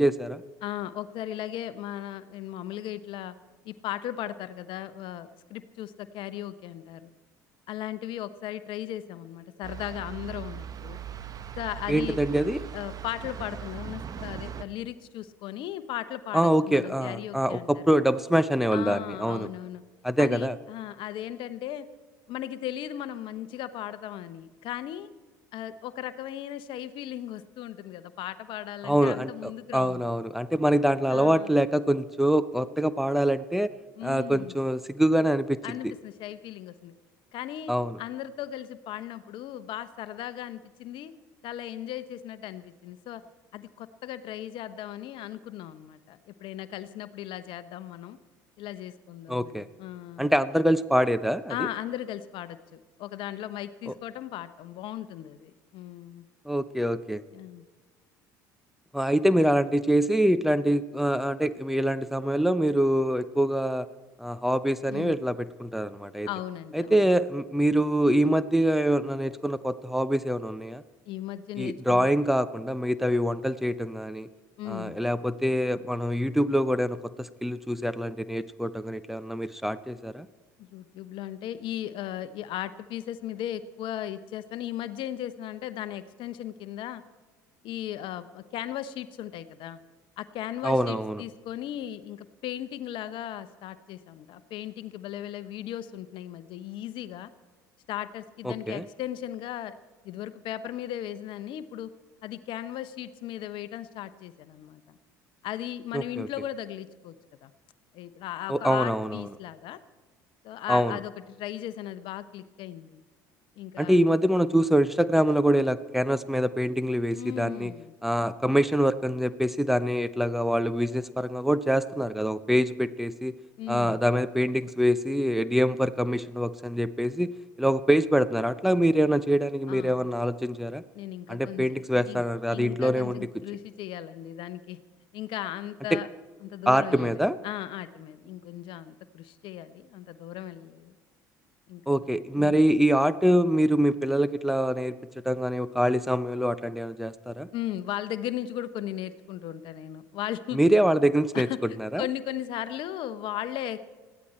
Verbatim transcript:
చేసారా? ఆ! ఒకసారి ఇలాగే మన నేను మామూలుగా ఇట్లా ఈ పాటలు పాడతారు కదా! ఆహ్, స్క్రిప్ట్ చూస్తా క్యారియోకే అంటారు. అలాంటివి ఒకసారి ట్రై చేశామనమాట. సరదాగా అందరం ఉన్నప్పుడు. సో, అది ఏంటిదండి అది? ఆహ్, పాటలు పాడుతుంటాం. స్ అదే లిరిక్స్ చూసుకొని పాటలు ఆ! పాడొచ్చు ఓకే. మనం ఆ! ఆ! క్యారియోకే అంటారు. ఒకప్పుడు డబ్ స్మాష్ ఆ! అనేవాళ్ళు దాన్ని. అవును. అవునవును. అదే అది గదా! ఆ! అదేంటంటే మనకి తెలీదు మనం మంచిగా పాడతామని. కానీ ఆహ్, ఒక రకమైన షై ఫీలింగ్ వస్తూ ఉంటుంది గదా! పాట పాడాలంటే అవును. అంత అంట్ ముందుకు రాము. అవునవును. అంటే మనకి దాంట్లో ఆ! అలవాటు లేక కొంచెం కొత్తగా పాడాలంటే ఆహ్, హ్మ్. కొంచెం సిగ్గుగానే అనిపిచ్చిద్ది. అనిపిస్తుంది. షై ఫీలింగొస్తుంది. కానీ అవును. అందరితో కలిసి పాడినప్పుడు బా సరదాగా అనిపిచ్చింది. చాలా ఎంజాయ్ చేసినట్టు అనిపిచ్చింది. సో, అది కొత్తగా ట్రై చేద్దామని అనుకున్నాం అనమాట. ఎప్పుడైనా కలిసినప్పుడు ఇలా చేద్దాం మనం. ఇలా చేసుకుందాం ఓకే. అని. ఆ! అంటే అందరూ కలిసి పాడేదా ఆ! అది? అందరూ కలిసి పాడొచ్చు. ఒక దాంట్లో మైక్ ఓ తీసుకోవటం, పాడటం బావుంటుందది. హ్మ్. ఓకే. ఓకే. హ్మ్. ఆ! అయితే మీరు అలాంటివి చేసి ఇట్లాంటి ఆహ్, అంటే మీ ఇలాంటి సమయాల్లో మీరు ఎక్కువగా ఆహ్, హాబీస్ అనేవి హ్మ్. ఇట్లా పెట్టుకుంటారనమాట అయితే. అవునండి. అయితే అవును. హ్మ్, మీరు ఈ మధ్య ఏమన్నా నేర్చుకున్న కొత్త హాబీస్ ఏమైనా ఉన్నాయా? ఈ మధ్య ఈ నేర్చుకున్న డ్రాయింగ్ కాకుండా మిగతావి వంటలు చేయటం గానీ, హ్మ్. ఆహ్, లేపోతే మనం యూట్యూబ్‌లో గూడా ఏమైనా కొత్త స్కిల్ చూసి అట్లాంటివి నేర్చుకోవటం గానీ, ఇట్లా ఏమన్నా మీరు స్టార్ట్ చేశారా? యూట్యూబ్‌లో అంటే ఈ ఆహ్, ఈ ఆర్ట్ పీసెస్ మీదే ఎక్కువ ఇచ్చేస్తాను. ఈ మధ్య ఏం చేశానంటే దాని ఎక్స్‌టెన్షన్ కింద ఈ ఆహ్, క్యాన్వాస్ షీట్స్ ఉంటాయి కదా! ఆ క్యాన్వాస్ షీట్స్ అవునవును. తీసుకొని ఇంక పెయింటింగ్ లాగా స్టార్ట్ చేశామన్నమాట. ఆ పెయింటింగ్‌కి భలే భలే వీడియోస్ ఉంటున్నాయి ఈ మధ్య ఈజీగా. స్టార్టర్స్‌కి దానికి ఓకే. ఎక్స్‌టెన్షన్‌గా ఇదివరకు పేపర్ మీదే వేసేదాన్ని. ఇప్పుడు అది క్యాన్వాస్ షీట్స్ మీద వేయడం స్టార్ట్ చేశానన్నమాట. అది మనం ఓకే. ఇంట్లో ఓకే. కూడా తగిలించుకోవచ్చు కదా! ఇప్పుడు ఆ ఓహ్! ఒక ఆర్ట్ పీస్ అవునవునవును. లాగా. సో, ఆ అవును. అదొకటి ట్రై చేశాను. అది బాగా క్లిక్ అయింది. ఇంకా అంటే ఈ మధ్య మనం చూసాం ఇన్‌స్టాగ్రామ్‌లో గూడా ఇలా క్యాన్వాస్ మీద పెయింటింగ్‌లు వేసి దాన్ని హ్మ్. ఆహ్, కమిషన్ వర్క్ అని జెప్పేసి దాన్ని ఇట్లాగా వాళ్ళు బిజినెస్ పరంగా గూడా చేస్తున్నారు గదా! ఒక పేజ్ పెట్టేసి హ్మ్. ఆహ్, దాని మీద పెయింటింగ్స్ వేసి డీఎం ఫర్ కమిషన్ వర్క్స్ అని జెప్పేసి ఇలా ఒక పేజ్ పెడుతున్నారు. అట్లా మీరేమన్నా చేయడానికి ఆ! మీరేమన్నా ఆలోచించారా? నేనింకా అంటే కొంచెం పెయింటింగ్స్ ఇం వేస్తానన్నారు అది ఇంకా ఇంట్లోనే కొంచెం ఉండి కుచ్చి కృషి చేయాలండి దానికి. ఇంకా అంత, అంటే అంత దూరం ఆర్ట్ మీద? ఎళ్ళలేదు. ఆ! ఆటి మీద. ఇంకొంచెం అంత కృషి చేయాలి. అంత దూరం ఎళ్ళలేదు. ఇంకా ఓకే. హ్మ్. మరి ఈ ఆర్ట్ మీరు మీ పిల్లలకిట్లా నేర్పించటం గాని, ఖాళీ సమయంలో అట్లాంటియేమైనా చేస్తారా? హ్మ్. వాళ్ళ దగ్గర నుంచి కూడా కొన్ని నేర్చుకుంటూ ఉంటా నేను. వాళ్ళు మీరే వాళ్ళ దగ్గర నుంచి నేర్చుకుంటున్నారా? కొన్ని కొన్ని సార్లు వాళ్ళే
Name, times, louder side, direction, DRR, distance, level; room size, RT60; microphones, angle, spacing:
voice 1, 0.0-0.4 11.9-12.7 16.3-19.5 20.0-20.6 28.8-33.7 34.0-35.6 37.7-38.0 49.3-49.7 50.2-51.7 53.9-54.0 56.4-57.2 58.9-63.9 64.2-66.3 66.7-70.8 71.6-74.3 74.7-80.3 90.6-91.2 98.4-98.9 105.9-106.3 108.5-109.2 110.7-111.0 113.8-117.7 118.0-123.3 123.7-127.3 127.6-130.8 131.3-133.2 135.9-136.0 136.7-137.4 141.9-145.0 145.2-147.5 150.5-151.5 151.8-152.1, equal, 5° right, 14 dB, 0.8 m, -25 dB
voice 2, 0.6-3.4 3.6-7.1 7.7-11.0 11.6-12.2 12.7-17.7 18.7-19.8 20.2-21.9 22.3-25.1 25.5-30.1 31.1-31.6 34.0-34.6 35.6-36.9 37.3-37.7 38.0-41.1 41.4-43.2 43.5-48.2 48.6-50.3 51.5-56.3 57.3-57.6 64.9-65.2 66.3-67.1 71.1-72.1 74.6-75.0 80.6-87.0 87.6-89.8 90.2-97.3 97.9-99.7 100.0-101.9 102.2-105.0 105.4-107.1 107.4-107.5 107.9-109.8 110.4-113.0 113.6-114.0 117.1-117.9 123.6-124.0 129.7-130.1 130.9-131.8 132.1-132.2 132.5-134.8 135.1-136.1 136.4-140.9 141.7-141.8 142.4-142.6 147.5-150.6 151.3-151.6 152.0-153.8, left 12 dB, 60° left, 13 dB, 0.9 m, -37 dB
sound 1, 9.6-14.7, right 8 dB, 40° right, 1.1 m, -39 dB
21.0 x 15.5 x 4.4 m, 1.4 s
hypercardioid pair, 65°, 10 cm